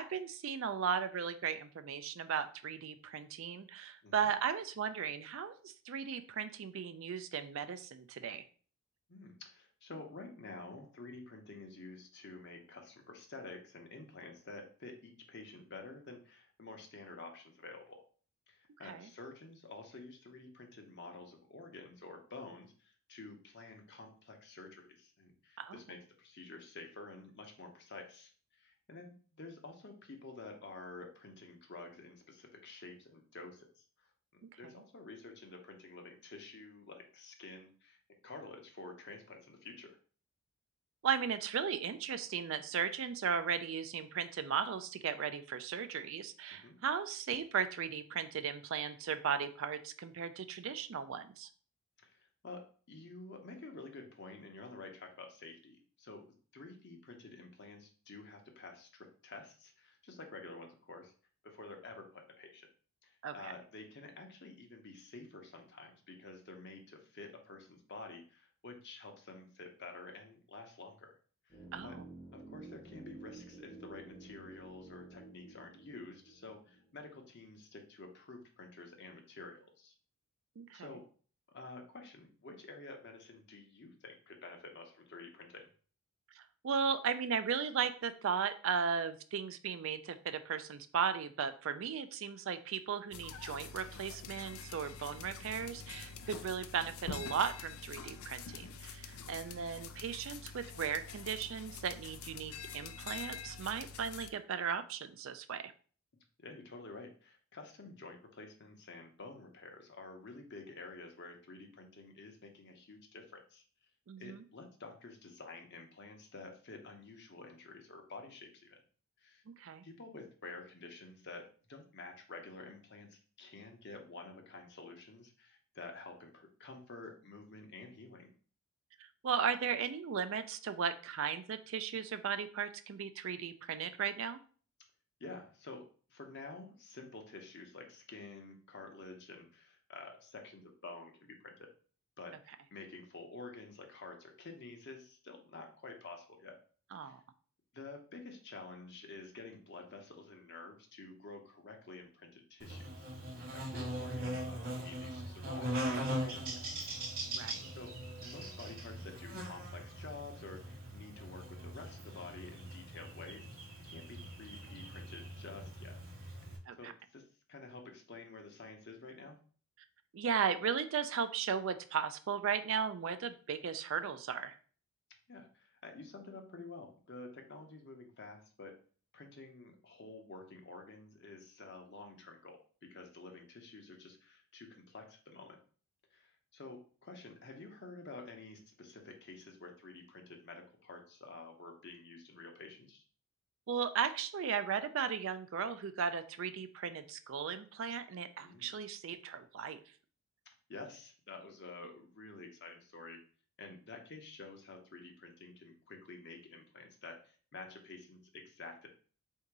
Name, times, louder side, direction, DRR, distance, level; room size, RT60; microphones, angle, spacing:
voice 1, 0.0-8.4 18.8-19.1 25.6-25.8 34.4-34.5 41.0-51.5 63.2-63.5 71.7-72.0 80.6-80.9 86.4-105.7 114.1-114.4 119.5-119.8 129.2-134.4 146.9-147.2 157.2-157.7 166.7-166.9 170.1-174.6 193.7-199.8, right 7 dB, 65° right, 11 dB, 0.4 m, -36 dB
voice 2, 9.1-18.0 18.5-38.0 38.2-40.0 46.5-46.7 52.0-56.2 56.5-61.1 61.4-62.7 63.0-71.1 71.5-72.0 72.3-79.9 80.7-81.0 81.5-85.7 99.1-99.3 106.4-113.6 114.2-118.8 119.2-119.4 119.8-128.3 135.2-141.7 142.2-146.6 147.0-147.2 147.7-153.1 153.5-156.8 157.3-157.5 157.7-157.9 158.2-166.0 166.8-167.2 167.5-169.4 175.3-178.7 179.1-185.6 186.1-193.0 198.4-198.7 200.7-203.2 203.6-208.9, left 3 dB, 55° left, 4 dB, 0.8 m, -50 dB
sound 1, 71.5-77.5 77.8-77.9, right 3 dB, 20° left, 0.8 m, -53 dB
sound 2, 93.1-104.3, left 6 dB, 85° left, 0.4 m, -46 dB
Buzz, 152.6-166.6, right 1 dB, 45° right, 1.0 m, -41 dB
3.8 x 2.8 x 4.6 m, 0.41 s
head